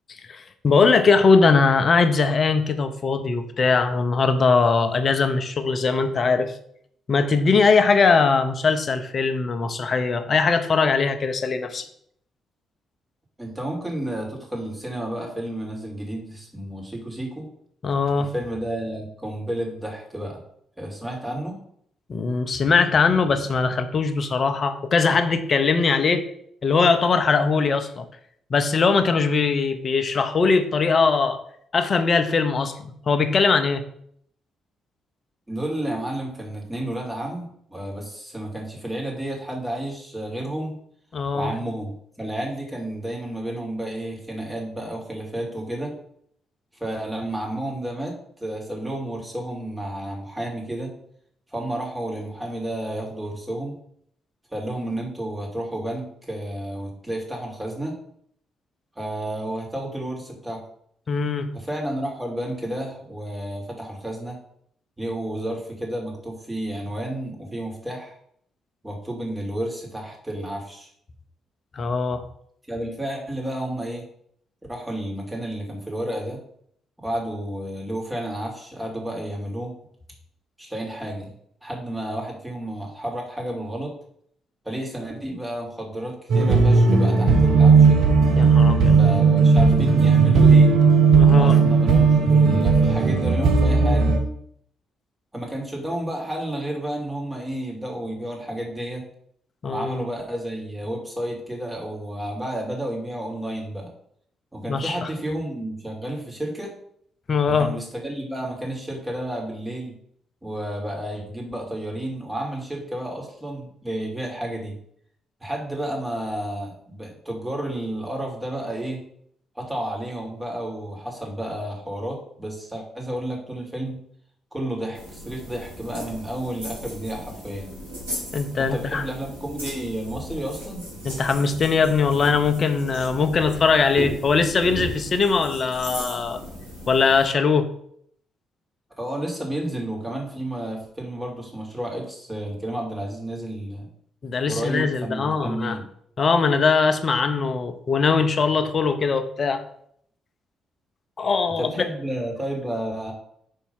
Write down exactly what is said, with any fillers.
بقول لك إيه يا حود، انا قاعد زهقان كده وفاضي وبتاع، والنهارده اجازه من الشغل زي ما انت عارف. ما تديني اي حاجه، مسلسل، فيلم، مسرحيه، اي حاجه اتفرج عليها كده سلي نفسي. انت ممكن تدخل السينما بقى فيلم نازل جديد اسمه سيكو سيكو. اه. الفيلم ده قنبلة ضحك بقى. سمعت عنه؟ م، سمعت عنه بس ما دخلتوش بصراحه، وكذا حد اتكلمني عليه، اللي هو يعتبر حرقهولي اصلا. بس اللي هو ما كانوش بي... بيشرحولي بطريقه افهم بيها الفيلم اصلا. هو بيتكلم عن ايه؟ دول يا معلم كان اتنين ولاد عم، بس ما كانش في العيلة ديت حد عايش غيرهم اه. وعمهم، فالعيال دي كان دايما ما بينهم بقى ايه خناقات بقى وخلافات وكده. فلما عمهم ده مات ساب لهم ورثهم مع محامي كده، فهم راحوا للمحامي ده ياخدوا ورثهم. فقال لهم ان انتوا هتروحوا بنك آه، وتلاقي يفتحوا الخزنة آه، وهتاخدوا الورث بتاعكم. امم. ففعلا راحوا البنك ده وفتحوا الخزنة، لقوا ظرف كده مكتوب فيه عنوان وفيه مفتاح، مكتوب إن الورث تحت العفش. اه. فبالفعل بقى هما إيه، راحوا المكان اللي كان في الورقة ده وقعدوا آه، لقوا فعلا عفش، قعدوا بقى يعملوه مش لاقيين حاجة لحد ما واحد فيهم حرك حاجة بالغلط، فلقي صناديق بقى مخدرات كتيرة فشخ بقى تحت العفش ده. يا نهار ابيض. فمش عارفين يعملوا ايه، هما اه. اصلا مالهمش في ال- في الحاجات دي ولا لهم في اي حاجه. فما كانش قدامهم بقى حل غير بقى ان هما ايه يبداوا يبيعوا الحاجات ديت. وعملوا اه. بقى زي ويب سايت كده او بقى بداوا يبيعوا اونلاين بقى. وكان في حد مشرح. فيهم شغال في شركه، فكان اه. بيستغل بقى مكان الشركه ده بقى بالليل، وبقى يجيب بقى طيارين وعمل شركه بقى اصلا لبيع الحاجه دي. لحد بقى ما ب- تجار القرف ده بقى ايه قطعوا عليهم بقى وحصل بقى حوارات. بس عايز اقول لك طول الفيلم كله ضحك صريخ ضحك بقى من اول لاخر دقيقة حرفيا. انت انت انت بتحب الافلام الكوميدي المصري اصلا؟ انت حمستني يا ابني والله. انا ممكن ممكن اتفرج عليه. هو لسه بينزل في السينما ولا ولا شالوه؟ هو لسه بينزل، وكمان في م- فيلم برضه اسمه مشروع اكس لكريم عبد العزيز نازل ده لسه قريب، نازل ده؟ فانا اه مستنيه. انا اه ما انا ده اسمع عنه، وناوي ان شاء الله ادخله كده وبتاع. انت اه ف... بتحب طيب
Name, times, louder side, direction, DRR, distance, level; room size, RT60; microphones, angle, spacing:
voice 1, 0.3-6.5 7.1-11.9 17.8-18.3 22.1-26.2 26.6-28.0 28.5-31.4 31.7-33.8 41.1-41.5 61.1-61.5 71.7-72.2 88.4-89.0 91.1-91.6 99.6-100.0 104.7-105.1 107.3-107.7 128.3-129.0 131.0-136.4 136.9-137.7 144.2-145.8 146.2-149.6 151.2-151.9, left 4 dB, 50° left, 9 dB, 0.8 m, -21 dB
voice 2, 13.4-17.5 18.1-20.4 20.8-21.6 35.5-40.8 41.3-46.0 46.8-50.9 51.5-53.8 54.5-58.0 58.9-60.6 61.5-64.4 65.0-68.2 68.8-70.9 72.7-74.0 74.7-76.4 77.0-79.7 80.6-81.3 81.6-83.9 84.6-88.1 89.0-90.8 91.3-94.2 95.3-99.0 99.7-103.9 104.5-106.7 107.5-109.9 110.4-114.8 115.4-119.0 119.5-124.0 124.5-127.7 128.6-130.8 139.0-143.9 144.5-145.8 151.6-153.1, right 1 dB, 15° right, -1 dB, 3.0 m, -31 dB
sound 1, 86.3-94.2, right 4 dB, 70° right, 1.1 m, -16 dB
sound 2, 124.9-137.3, equal, 90° right, 2.7 m, -36 dB
5.6 x 4.2 x 5.6 m, 0.68 s
hypercardioid pair, 50°, 0 cm